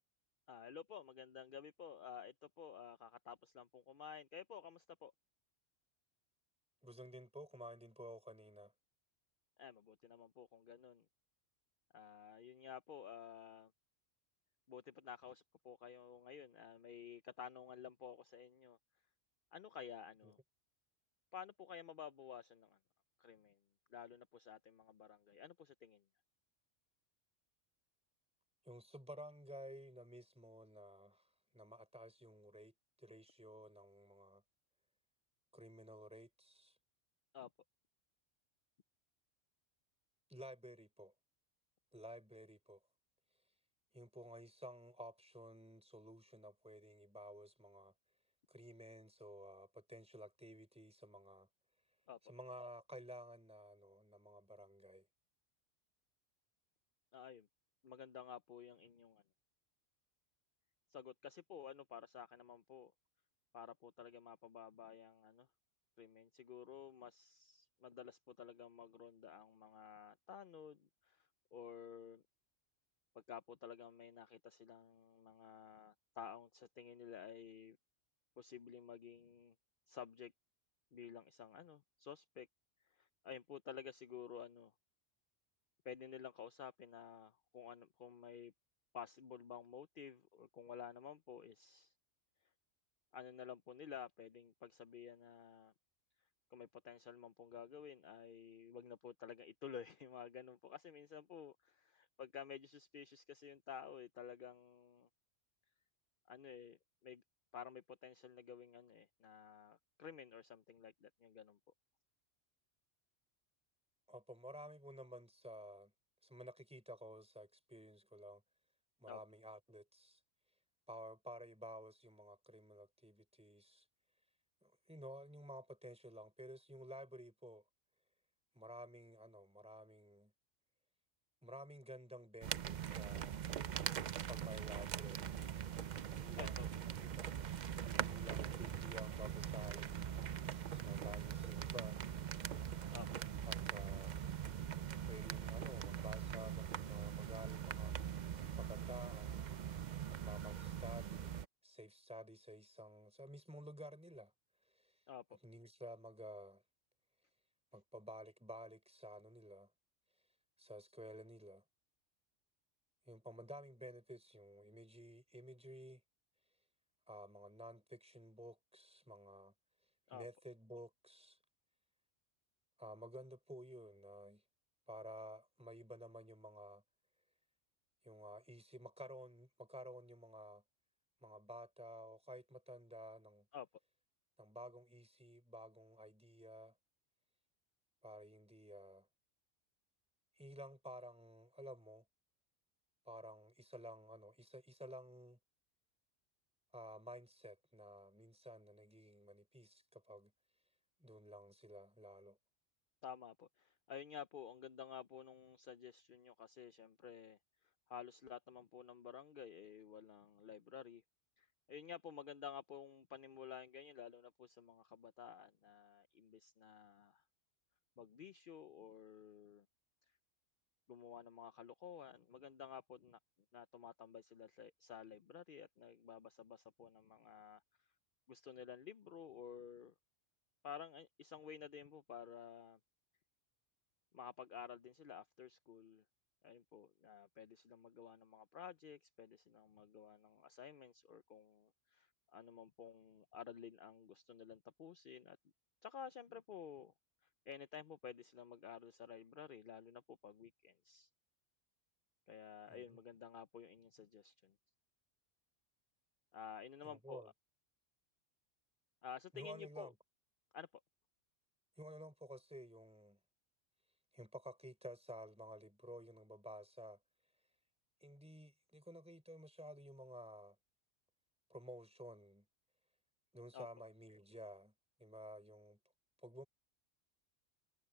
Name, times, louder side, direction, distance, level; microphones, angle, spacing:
voice 1, 0.5-5.1 9.6-11.1 11.9-13.7 14.7-18.8 19.5-20.4 21.3-22.8 23.2-23.6 23.9-26.0 37.3-37.5 52.1-52.2 57.1-57.5 57.8-59.2 60.9-62.9 63.5-65.5 66.0-72.2 73.1-77.8 78.4-79.5 79.9-80.3 80.9-82.5 82.9-84.7 85.8-88.5 88.9-91.9 93.1-95.7 96.5-105.1 106.3-107.2 107.5-111.6 119.1-119.2 136.4-136.7 142.9-143.1 155.1-155.2 170.1-170.2 183.5-183.7 203.0-207.4 207.9-211.0 211.4-217.2 218.0-219.7 220.9-223.2 223.5-227.6 228.3-229.9 230.6-232.8 234.1-236.0 236.4-245.4 245.8-246.9 247.5-251.1 252.3-254.5 256.3-257.2 259.0-259.9 260.5-260.7 273.5-273.7, left 8 dB, 55° left, 0.8 m, -53 dB
voice 2, 6.8-8.7 20.2-20.3 28.6-34.4 35.5-36.8 40.3-41.1 41.9-42.8 43.9-47.9 48.5-51.5 52.3-55.1 114.1-115.9 116.2-118.4 119.0-120.2 120.9-123.9 124.6-127.6 128.5-130.3 131.4-133.3 134.1-135.4 136.1-137.3 138.1-140.1 140.4-142.0 143.5-144.2 145.1-148.0 148.5-149.4 150.1-151.4 151.6-154.3 154.7-155.0 155.4-156.6 157.7-159.7 160.6-161.6 163.0-166.0 167.1-169.5 170.1-171.4 172.8-174.4 174.9-176.8 178.0-180.6 181.2-183.5 184.4-186.7 188.0-189.1 190.4-192.0 193.0-195.4 196.7-200.3 201.0-202.4 252.7-253.0 256.8-257.3 259.3-259.9 261.8-263.2 264.1-267.0 268.0-270.6 271.5-272.5 273.3-274.7 275.0-275.8 276.2-276.5, equal, 5° right, 4.3 m, -54 dB
sound 1, 132.4-151.4, right 9 dB, 50° right, 0.6 m, -42 dB
omnidirectional pair, 1.2 m